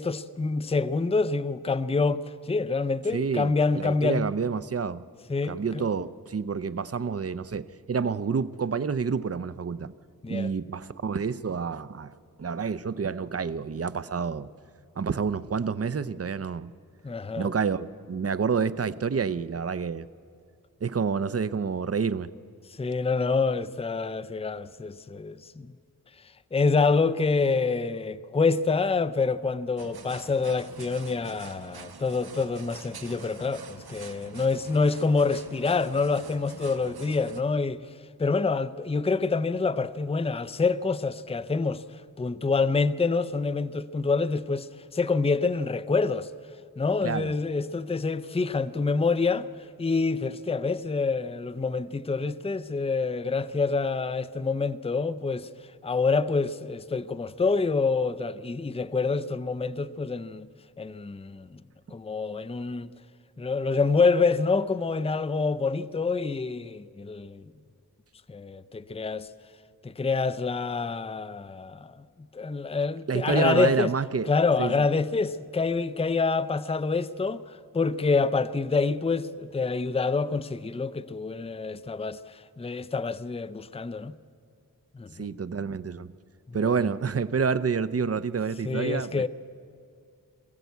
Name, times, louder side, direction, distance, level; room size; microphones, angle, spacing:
voice 1, 0.0-4.3 5.3-5.9 10.2-10.5 17.0-17.5 22.8-25.7 26.5-37.8 38.2-41.8 42.2-46.3 46.8-49.5 49.8-55.5 55.8-60.5 60.8-61.6 61.9-62.9 63.4-67.4 68.3-69.3 69.8-71.9 72.3-73.9 74.3-77.4 77.7-84.1 84.9-85.3 86.5-86.7 88.6-89.3, left 4 dB, 15° left, 0.5 m, -27 dB
voice 2, 3.1-5.0 5.5-9.9 10.3-14.5 15.0-16.7 17.3-20.1 20.8-22.3 47.0-47.3 73.1-74.3 74.6-74.9 85.1-86.1 86.5-89.3, right 5 dB, 40° right, 0.6 m, -28 dB
sound 1, 29.8-37.4, right 5 dB, 90° right, 1.1 m, -46 dB
21.5 x 14.5 x 8.2 m
wide cardioid pair, 60°, 36 cm